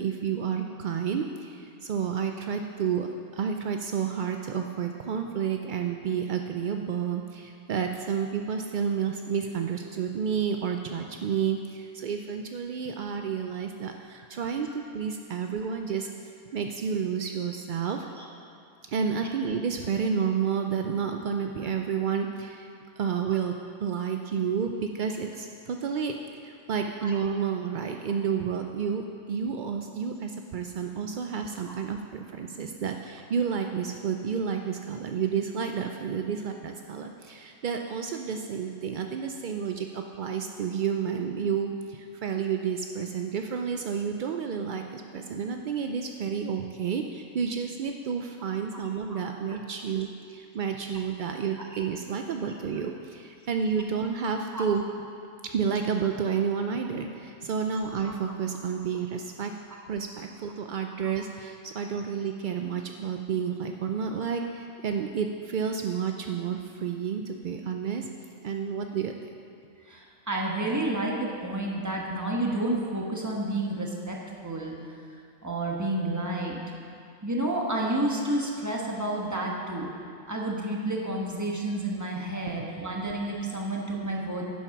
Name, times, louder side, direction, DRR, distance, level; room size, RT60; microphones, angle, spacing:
voice 1, 0.0-3.1 3.3-16.1 16.5-18.0 18.9-22.7 23.0-26.2 26.4-54.8 55.4-59.5 59.9-68.1 68.4-69.1, right 7 dB, 70° right, 4 dB, 0.4 m, -30 dB
voice 2, 69.8-75.0 75.4-76.6 77.2-79.9 80.3-84.4, right 1 dB, 15° right, -2 dB, 1.2 m, -30 dB
10.5 x 7.3 x 5.9 m, 2.4 s
omnidirectional pair, 1.4 m